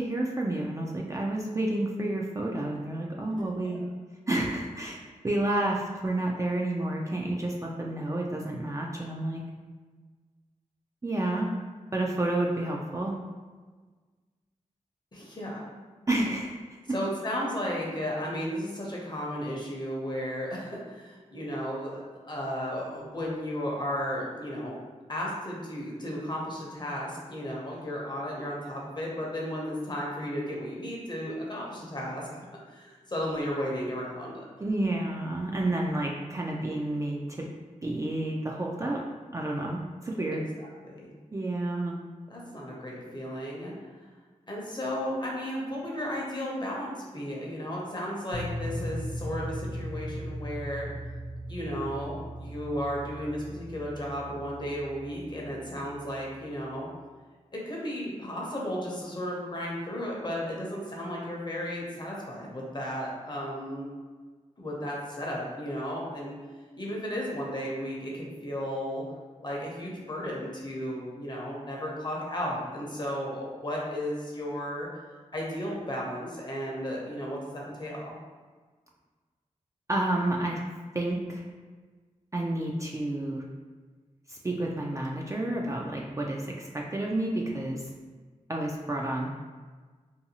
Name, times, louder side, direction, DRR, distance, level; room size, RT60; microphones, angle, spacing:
voice 1, 0.0-3.8 4.3-9.4 11.0-11.5 11.9-13.2 16.1-16.6 34.6-37.5 37.8-39.0 39.3-40.4 41.3-42.0 79.9-80.6 80.9-81.4 82.3-83.4 84.3-87.9 88.5-89.3, right 1 dB, 25° right, -2 dB, 0.3 m, -30 dB
voice 2, 15.1-15.7 16.8-24.8 25.1-32.3 32.7-34.4 40.3-41.1 42.3-43.7 44.5-50.9 51.5-56.9 57.5-63.9 64.6-66.4 66.8-69.0 69.4-74.9 75.3-78.1, equal, 35° left, -3 dB, 0.7 m, -34 dB
sound 1, 48.3-56.5, equal, 50° left, 0.4 m, -38 dB
2.7 x 2.2 x 2.8 m, 1.4 s
cardioid pair, 60°, 13 cm